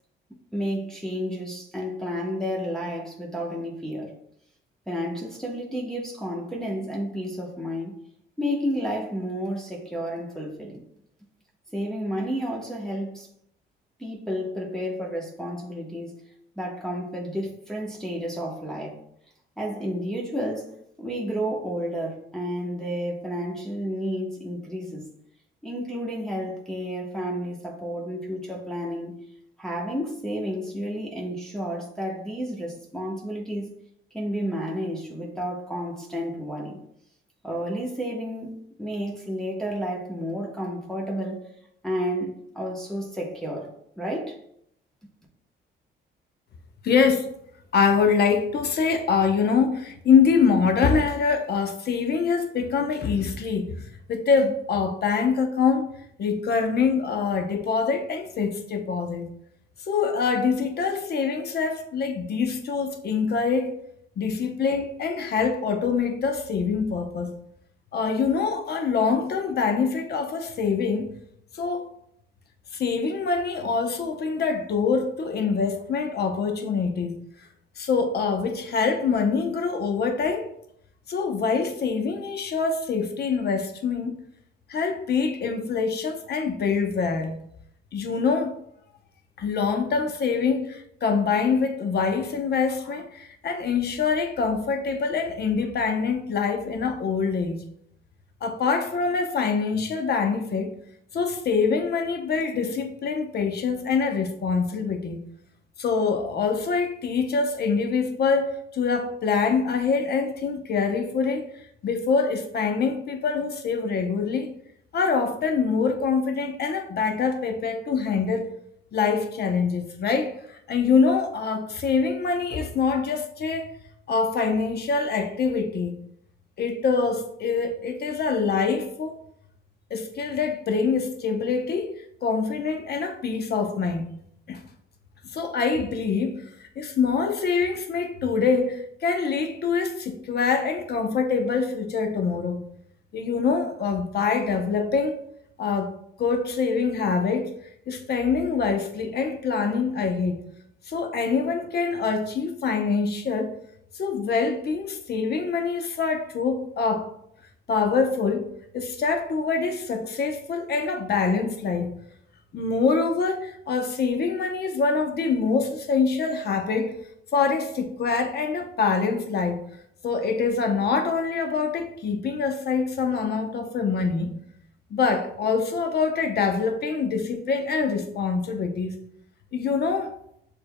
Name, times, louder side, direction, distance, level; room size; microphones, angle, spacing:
voice 1, 0.5-4.2 4.9-8.0 8.4-10.8 11.7-13.3 14.0-16.2 16.6-19.0 19.6-20.7 21.0-25.1 25.6-29.2 29.6-33.7 34.1-36.8 37.4-41.5 41.8-44.4, equal, 5° left, 1.0 m, -31 dB
voice 2, 46.8-47.3 47.7-55.9 56.2-59.3 59.9-63.7 64.2-67.4 67.9-71.1 71.5-71.9 72.7-77.2 77.8-80.5 81.1-84.1 84.7-87.4 87.9-88.6 89.4-97.6 98.4-100.7 101.1-105.2 105.8-111.5 111.8-114.5 114.9-118.5 118.9-123.7 124.1-126.0 126.6-129.2 129.9-131.9 132.2-134.1 134.5-134.6 135.3-142.6 143.1-145.2 145.6-147.5 147.9-150.4 150.9-153.5 153.9-157.1 157.7-158.5 158.7-161.9 162.5-166.9 167.3-169.6 170.0-174.4 174.9-178.9 179.5-180.1, left 5 dB, 55° left, 0.8 m, -25 dB
6.5 x 3.4 x 2.2 m
cardioid pair, 90°, 20 cm